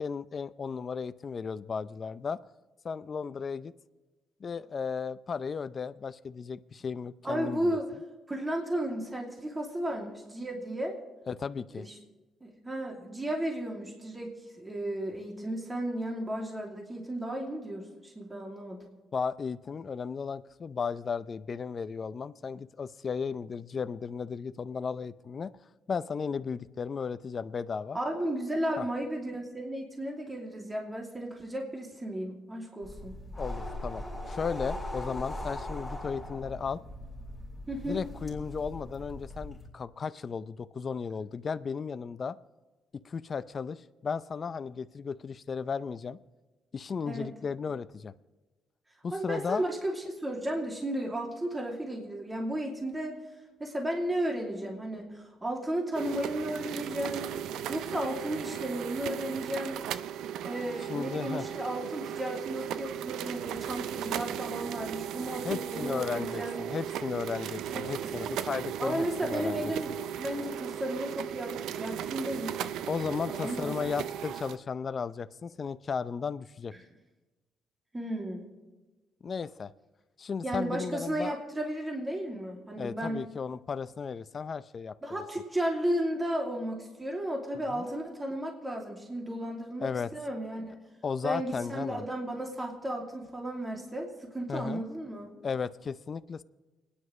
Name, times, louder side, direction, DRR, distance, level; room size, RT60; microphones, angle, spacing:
voice 1, 0.0-2.4 2.8-3.7 4.4-7.8 11.3-11.9 19.1-25.5 25.9-28.0 28.8-28.9 33.4-36.8 37.9-42.4 43.0-46.2 46.7-48.1 49.0-49.6 60.9-61.5 65.4-69.7 72.9-76.7 79.2-79.7 80.2-81.3 82.8-85.0 87.7-87.8 89.8-90.1 91.0-92.0 94.5-94.8 95.4-96.4, left 5 dB, 45° left, 13 dB, 0.5 m, -35 dB
voice 2, 7.2-7.9 8.3-11.0 11.7-11.9 12.4-18.8 27.9-33.1 37.7-38.0 47.1-47.3 49.1-53.1 53.6-57.3 57.7-59.8 60.4-66.6 67.7-68.4 68.8-72.6 73.3-73.7 77.9-78.5 80.4-83.2 85.0-90.8 91.2-95.3, right 1 dB, 20° right, 0 dB, 2.7 m, -34 dB
sound 1, 32.8-39.7, left 1 dB, 5° right, 4.7 m, -39 dB
sound 2, 55.9-74.6, right 10 dB, 85° right, 0.5 m, -36 dB
29.5 x 10.0 x 3.2 m, 1.3 s
cardioid pair, 90°, 0 cm